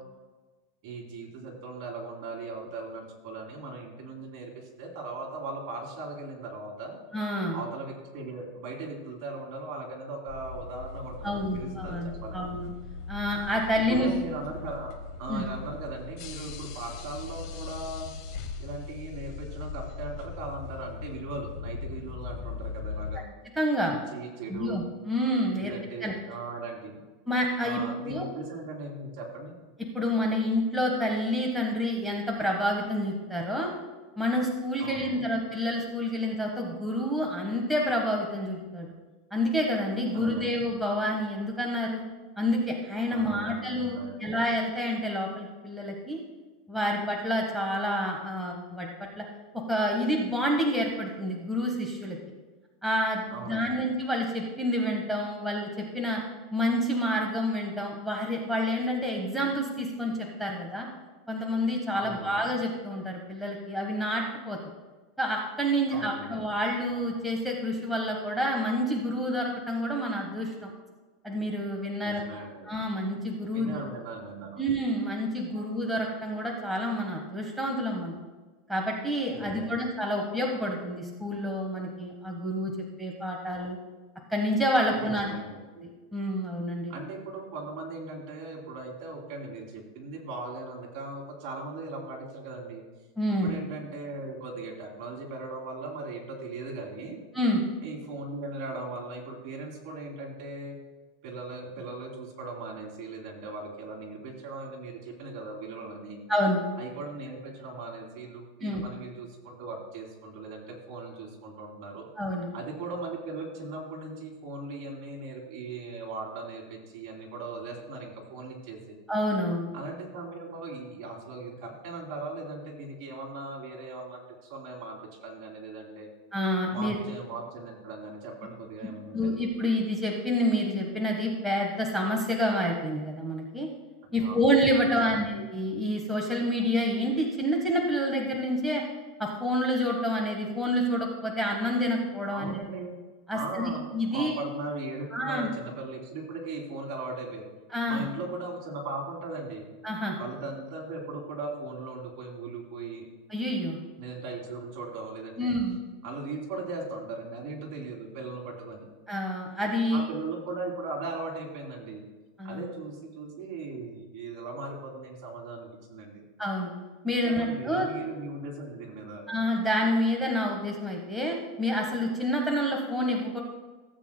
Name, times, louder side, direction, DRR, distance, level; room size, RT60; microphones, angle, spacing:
voice 1, 0.8-7.0 7.5-12.5 13.9-14.9 15.2-18.1 18.6-23.3 23.8-24.8 25.5-27.0 27.6-29.5 34.8-35.3 40.1-40.5 43.1-44.4 53.3-53.9 61.9-62.5 65.9-66.4 72.0-72.7 73.5-74.6 75.5-75.7 79.4-79.8 84.9-85.6 86.9-92.8 93.4-97.2 97.8-100.8 101.2-106.2 106.8-112.1 112.5-119.0 119.7-126.1 126.7-129.3 134.2-134.4 134.8-135.4 142.3-143.0 143.3-143.9 144.1-147.4 147.9-149.7 150.2-153.1 154.0-155.5 156.0-158.9 159.9-162.0 162.4-166.2 167.2-169.2, right 3 dB, 55° right, -2 dB, 3.1 m, -38 dB
voice 2, 7.1-7.6 11.2-12.7 13.1-14.1 15.3-15.5 23.6-23.9 24.5-25.7 26.0-26.1 27.3-28.3 29.9-33.7 34.2-38.9 39.3-42.0 42.4-46.2 46.7-49.2 49.5-52.2 52.8-56.2 56.5-60.9 61.3-64.6 65.2-70.7 71.2-72.2 72.6-73.8 74.6-78.2 78.7-82.7 83.0-83.8 84.3-85.3 85.8-86.9 93.2-93.5 97.3-97.6 106.3-106.6 108.6-108.8 112.2-112.5 119.1-119.7 126.3-127.0 129.1-133.7 134.1-138.8 139.2-142.6 143.3-144.4 145.1-145.5 147.7-148.1 149.8-150.2 153.3-153.8 155.4-155.8 159.1-160.0 162.4-162.6 166.4-166.7 167.0-167.9 169.3-173.4, equal, ahead, -1 dB, 1.3 m, -28 dB
sound 1, 10.3-23.2, left 4 dB, 60° left, 1.3 m, -39 dB
16.5 x 8.4 x 2.2 m, 1.2 s
supercardioid pair, 145°, 2 cm